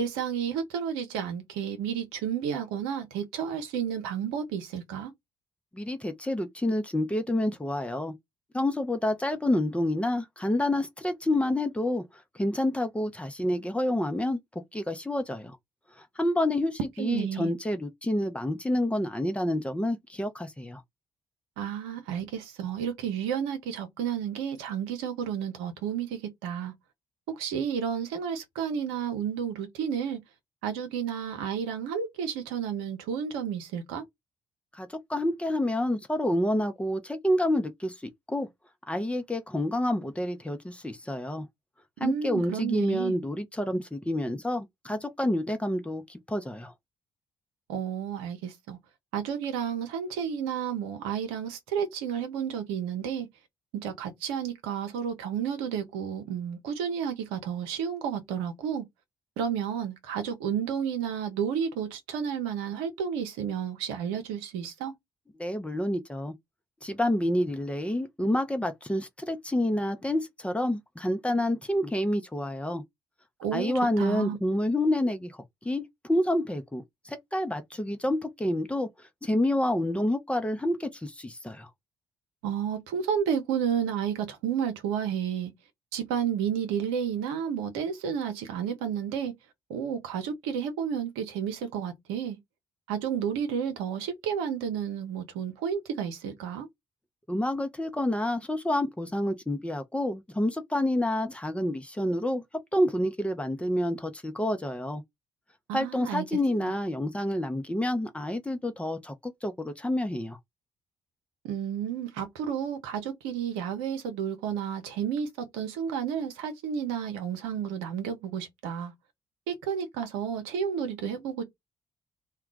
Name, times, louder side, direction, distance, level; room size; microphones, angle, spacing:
voice 1, 0.0-5.1 17.0-17.5 21.6-26.7 27.3-30.2 30.6-34.0 42.0-43.2 47.7-48.8 49.1-53.3 53.8-58.9 59.4-64.9 73.4-74.4 82.4-85.5 85.9-89.3 89.7-92.4 92.9-96.7 105.7-106.2 106.6-106.7 111.4-118.9 119.5-121.4, right 8 dB, 75° right, 0.7 m, -31 dB
voice 2, 5.7-8.1 8.5-12.0 12.3-15.6 16.2-20.8 34.7-38.5 38.9-41.5 42.0-46.7 65.4-66.3 66.8-72.8 73.5-75.3 75.6-78.9 79.2-81.7 97.3-102.4 102.7-105.0 105.7-110.4, left 1 dB, 10° left, 0.7 m, -28 dB
2.3 x 2.2 x 3.7 m
figure-of-eight pair, 45°, 12 cm